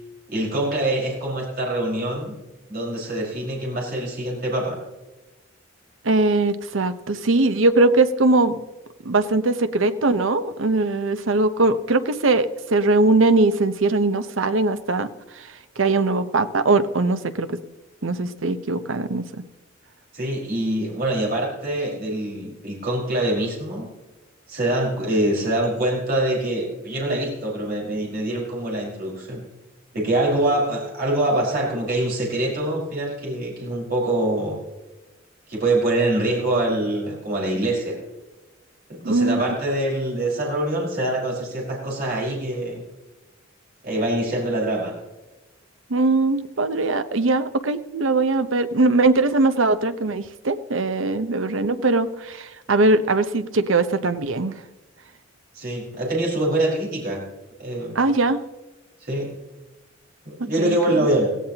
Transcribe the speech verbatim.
Y el cónclave es como esta reunión donde se define quién va a ser el siguiente papa. Eh, exacto, sí, yo creo que es como bastante secreto, ¿no? Eh, es algo, co- creo que se, se reúnen y se encierran y no salen hasta que haya un nuevo papa, o, o no sé, creo que, no sé si estoy equivocada en eso. Sí, y bueno, y aparte del el cónclave mismo, se dan, eh, se dan cuenta de que, yo no la he visto, pero me, me- me dieron como la introducción, de que algo va, a- algo va a pasar, como que hay un secreto final que, que es un poco, que puede poner en riesgo al, como a la iglesia. Entonces, Mm, aparte del- de esa reunión, se dan a conocer ciertas cosas ahí que ahí va iniciando la trama. mm, podría, ya, ok, la voy a ver. No, me interesa más la otra que me dijiste, eh, Bebé Reno, pero a ver, a ver si chequeo esta también. Sí, ha tenido su buena crítica. eh, Ah, ya, sí, yo ok, creo que ok. igual la voy a ver.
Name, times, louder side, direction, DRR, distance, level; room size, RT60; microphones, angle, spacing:
voice 1, 0.3-2.3 2.7-4.8 20.1-23.9 24.5-29.4 29.9-34.6 35.5-38.0 38.9-42.8 43.8-44.9 55.5-57.2 57.6-57.9 59.0-59.3 60.2-61.3, right 1 dB, 50° right, -4 dB, 5.0 m, -24 dB
voice 2, 6.0-8.6 9.0-15.1 15.3-17.6 18.0-19.4 39.0-39.4 45.9-54.6 57.9-58.4 60.4-61.1, right 2 dB, 75° right, 11 dB, 0.8 m, -21 dB
17.5 x 16.0 x 2.9 m, 1.1 s
head